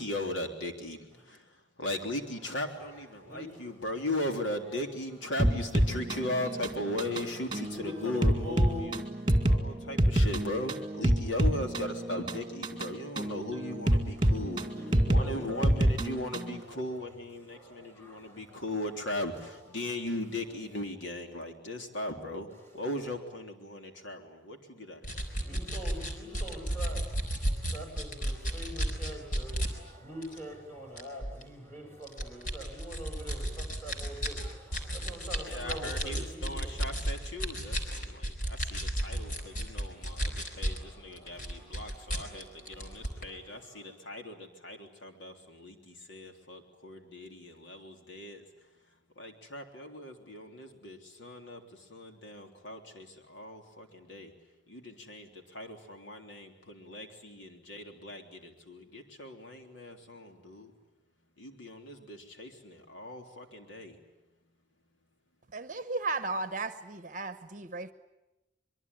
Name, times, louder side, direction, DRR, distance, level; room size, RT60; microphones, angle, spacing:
voice 1, 0.0-9.0 9.5-14.7 15.1-22.5 22.7-25.2 35.5-48.4 49.2-54.3 54.7-60.7 61.4-64.0, left 1 dB, 80° left, 4 dB, 3.5 m, -38 dB
voice 2, 2.2-5.7 6.0-8.9 13.6-20.7 22.5-23.2 25.1-37.3 39.1-44.0, equal, 10° left, 2 dB, 7.4 m, -47 dB
sound 1, 5.4-16.6, right 1 dB, 25° right, 2.1 m, -28 dB
sound 2, 25.0-29.7 30.2-30.4 31.0-31.4 32.1-40.9 41.2-43.3, right 1 dB, 45° left, 4.3 m, -33 dB
voice 3, 65.5-67.9, right 3 dB, 40° right, 12 dB, 1.0 m, -35 dB
25.0 x 23.5 x 9.9 m, 0.98 s
head